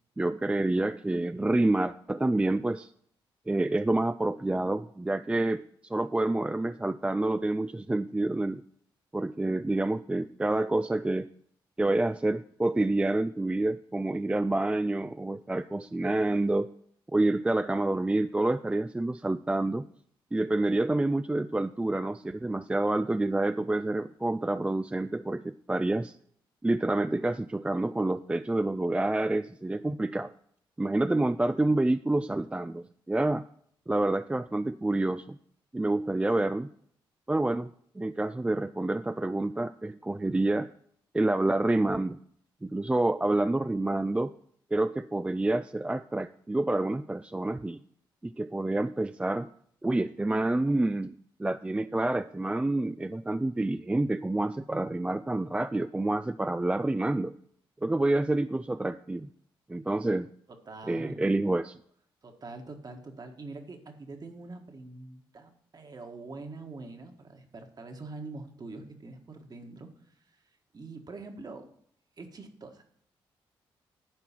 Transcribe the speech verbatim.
Yo creería que rimar también, pues, eh, es lo más apropiado, ya que solo poder moverme saltando no tiene mucho sentido, en el- porque digamos que cada cosa que, que vayas a hacer cotidiana en tu vida, como ir al baño o estar cocinando o irte a la cama a dormir, todo lo estarías haciendo saltando y dependería también mucho de tu altura, ¿no? Si eres demasiado alto, quizás esto puede ser contraproducente porque estarías literalmente casi chocando con los techos de los lugares y sería complicado. Imagínate montarte un vehículo saltando. Sería, la verdad es que bastante curioso y me gustaría verlo. Pero bueno, en caso de responder esta pregunta, escogería el hablar rimando. Incluso hablando rimando, creo que podría ser atractivo para algunas personas y, y que podrían pensar, uy, este man la tiene clara, este man es bastante inteligente, ¿cómo hace para rimar tan rápido? ¿Cómo hace para hablar rimando? Creo que podría ser incluso atractivo. Entonces, eh, Total, elijo eso. total, total, total. Y mira que aquí te tengo una pregunta, pero buena, buena, para despertar esos ánimos tuyos que tienes por dentro. Y, por ejemplo, es chistosa.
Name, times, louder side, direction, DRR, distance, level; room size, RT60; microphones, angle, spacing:
voice 1, 0.2-2.9 3.5-5.6 5.9-8.6 9.1-11.3 11.8-16.7 17.1-19.8 20.3-26.2 26.6-30.3 30.8-33.4 33.9-35.4 35.7-36.7 37.3-37.7 38.0-40.7 41.1-42.2 42.6-44.3 44.7-47.8 48.2-49.5 49.8-51.1 51.4-57.3 57.8-59.3 59.7-60.3 60.9-61.8, right 2 dB, 10° right, 12 dB, 0.3 m, -28 dB
voice 2, 60.5-61.2 62.2-69.9 70.3-70.4 70.7-71.7 72.2-72.8, right 3 dB, 45° right, 5 dB, 1.6 m, -44 dB
10.5 x 4.6 x 7.4 m, 0.63 s
supercardioid pair, 60°, 9 cm